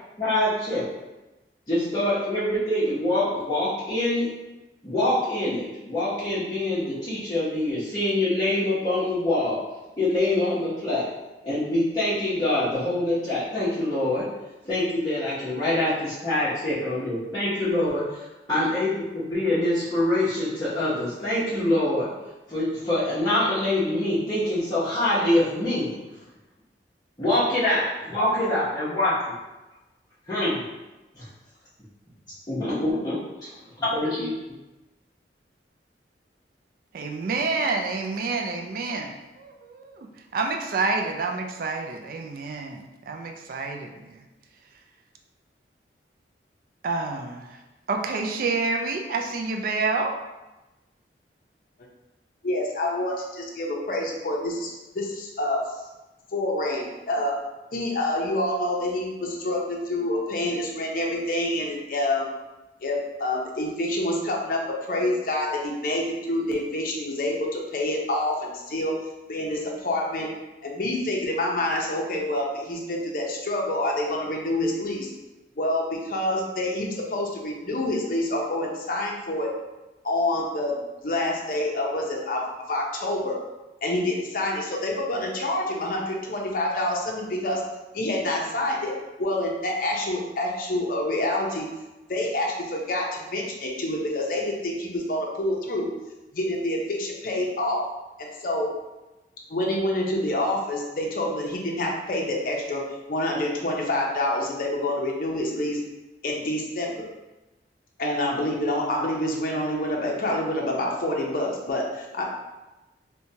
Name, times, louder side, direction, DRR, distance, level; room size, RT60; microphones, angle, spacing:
voice 1, 0.2-0.8 1.7-4.3 4.8-9.6 10.0-11.1 11.4-14.2 14.6-18.0 18.5-22.1 22.5-25.9 27.2-29.1 30.3-30.6 32.5-33.5 33.8-34.3, left 1 dB, 25° left, -13 dB, 0.9 m, -25 dB
voice 2, 36.9-40.1 40.3-44.2 46.8-47.6 47.9-50.1, right 3 dB, 50° right, 3 dB, 0.3 m, -28 dB
voice 3, 52.4-55.6 56.3-57.3 57.7-62.3 62.8-68.9 69.3-70.3 70.6-75.1 75.6-79.5 80.0-80.8 81.0-82.4 82.7-83.4 83.8-87.6 87.9-88.9 89.2-91.7 92.1-95.9 96.3-97.8 98.2-98.7 99.5-102.8 103.1-105.8 106.2-107.1 108.0-112.2, left 1 dB, 50° left, -1 dB, 0.6 m, -27 dB
4.4 x 2.2 x 2.7 m, 1.0 s
head